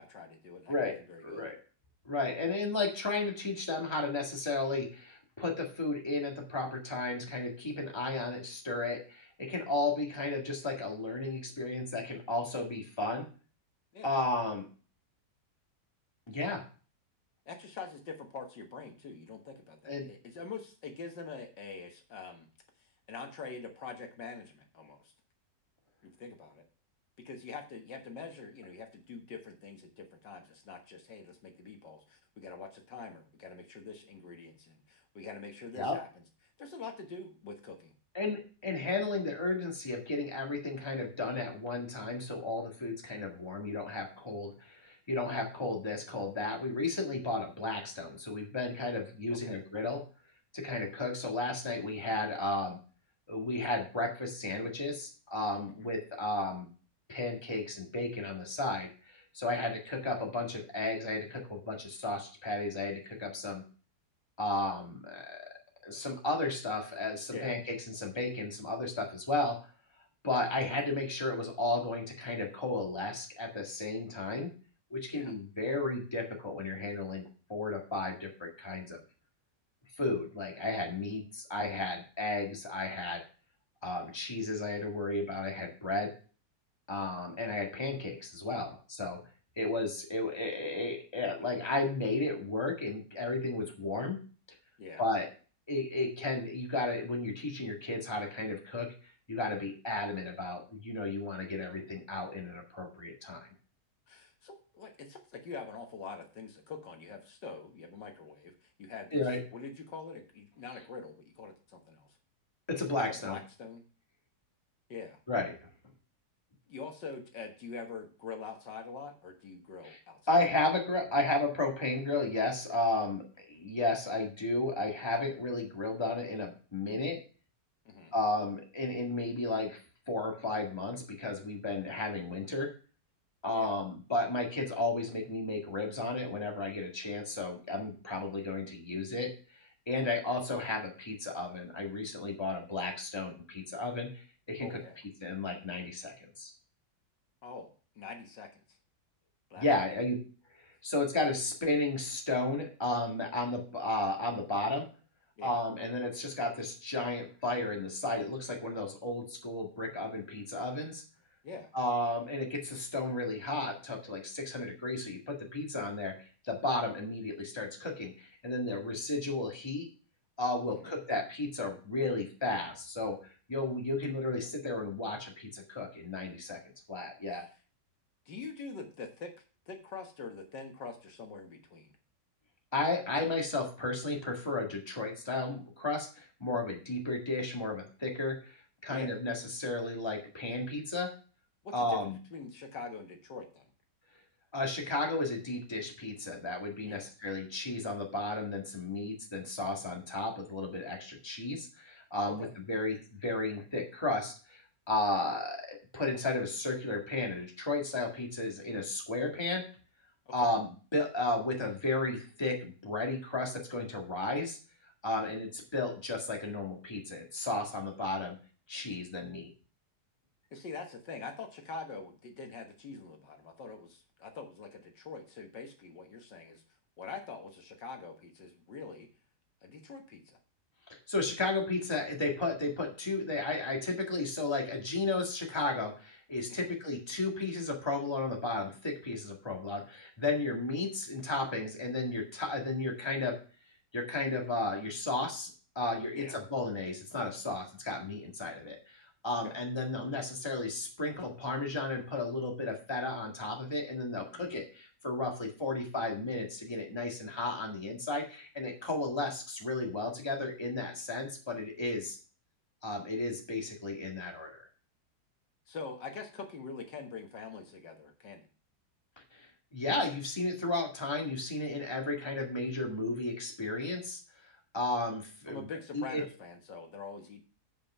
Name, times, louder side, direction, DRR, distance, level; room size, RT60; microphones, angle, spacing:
voice 1, 0.0-1.5 13.9-14.1 17.5-22.5 23.1-25.1 26.0-26.6 27.2-36.1 36.6-37.9 49.4-49.6 55.7-55.9 67.3-67.6 75.1-75.3 94.8-95.0 104.1-112.1 113.1-113.8 114.9-115.2 116.7-120.4 127.9-128.1 133.5-133.8 144.6-145.0 147.4-148.6 149.5-149.7 155.4-155.6 161.4-161.7 177.3-177.5 178.3-179.3 179.7-181.9 188.9-189.2 191.6-193.7 196.8-197.1 202.3-202.5 210.3-210.5 215.2-215.3 220.5-226.6 227.0-229.1 229.6-230.4 236.6-236.8 246.2-246.4 249.4-249.6 254.3-254.6 265.7-268.5 275.5-277.4, left 5 dB, 80° left, 4 dB, 2.0 m, -45 dB
voice 2, 1.2-1.6 2.1-13.3 14.0-14.7 16.3-16.6 19.9-20.1 35.8-36.0 38.1-50.0 50.5-52.8 53.3-56.7 57.1-63.6 64.4-65.5 65.8-69.6 70.2-74.5 74.9-79.0 80.0-83.2 83.8-86.1 86.9-89.2 89.6-94.2 95.0-95.3 95.7-98.9 99.3-103.4 109.1-109.4 112.7-113.4 115.3-115.5 119.8-120.0 120.3-127.2 128.1-129.8 130.1-132.7 133.4-139.3 139.9-144.8 145.2-146.5 149.6-150.2 150.8-154.9 155.4-161.0 161.7-166.2 166.4-169.9 170.4-173.2 173.5-176.6 176.9-177.5 182.7-191.1 191.7-192.2 194.5-204.6 204.9-209.6 210.3-214.6 215.0-218.4 218.7-219.5 230.9-243.4 243.9-262.2 262.8-264.7 269.3-274.2 274.7-275.7 275.9-276.2, left 2 dB, 15° left, 1 dB, 1.8 m, -33 dB
8.5 x 5.3 x 5.5 m, 0.36 s
omnidirectional pair, 1.9 m